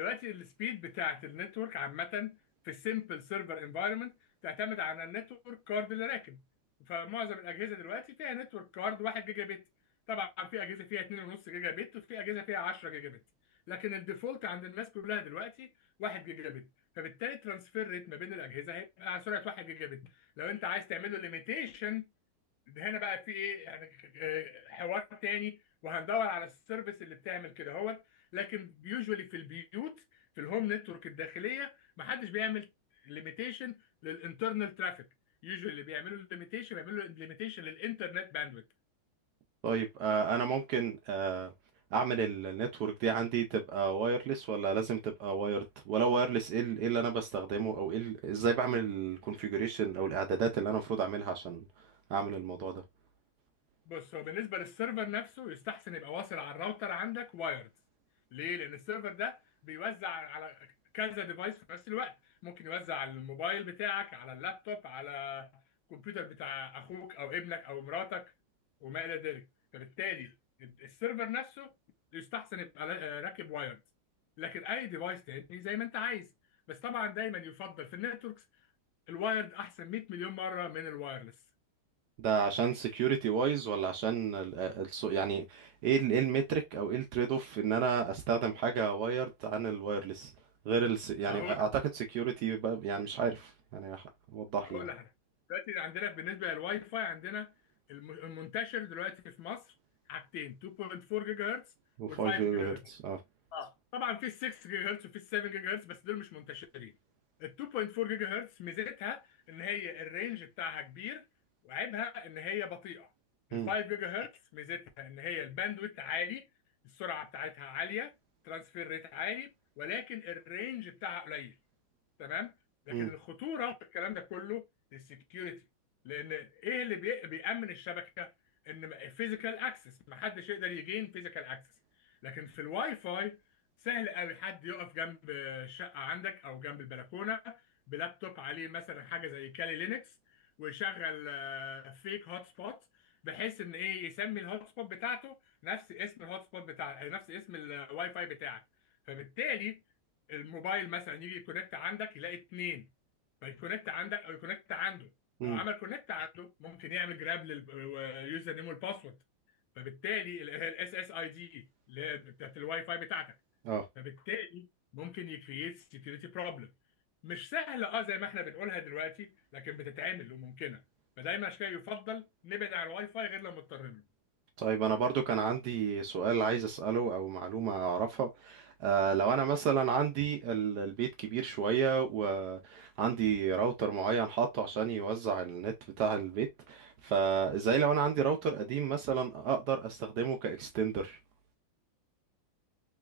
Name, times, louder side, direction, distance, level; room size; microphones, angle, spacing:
voice 1, 0.0-2.4 2.6-4.1 4.4-6.4 6.9-9.6 10.1-13.2 13.7-15.7 16.0-16.7 17.0-22.1 22.7-28.0 28.3-30.0 30.4-32.7 33.0-33.8 34.0-35.1 35.4-38.6 53.9-57.7 58.3-60.7 60.9-62.2 62.4-65.5 65.9-68.3 68.8-69.5 69.7-70.3 70.6-71.7 72.1-73.8 74.4-76.3 76.7-78.4 79.1-81.3 91.3-91.6 94.7-95.0 95.5-97.5 97.9-99.6 100.1-101.7 102.1-102.9 103.5-106.9 107.4-111.2 111.6-113.1 113.5-116.5 116.8-118.1 118.4-121.5 122.2-122.5 122.9-124.6 124.9-125.6 126.0-128.3 128.7-131.6 132.2-133.4 133.8-137.6 137.9-140.1 140.6-142.8 143.2-145.4 145.6-148.6 149.1-149.8 150.3-152.9 153.4-155.1 155.4-159.2 159.8-163.3 164.0-164.7 164.9-166.7 167.2-170.8 171.2-174.0, left 9 dB, 85° left, 1.5 m, -38 dB
voice 2, 39.6-41.5 41.9-51.6 52.1-52.8 82.2-90.3 90.7-94.0 94.3-94.8 102.0-103.2 113.5-113.7 122.9-123.1 155.4-155.6 163.7-163.8 174.6-191.2, right 6 dB, 70° right, 1.0 m, -31 dB
3.8 x 3.1 x 2.3 m
omnidirectional pair, 2.2 m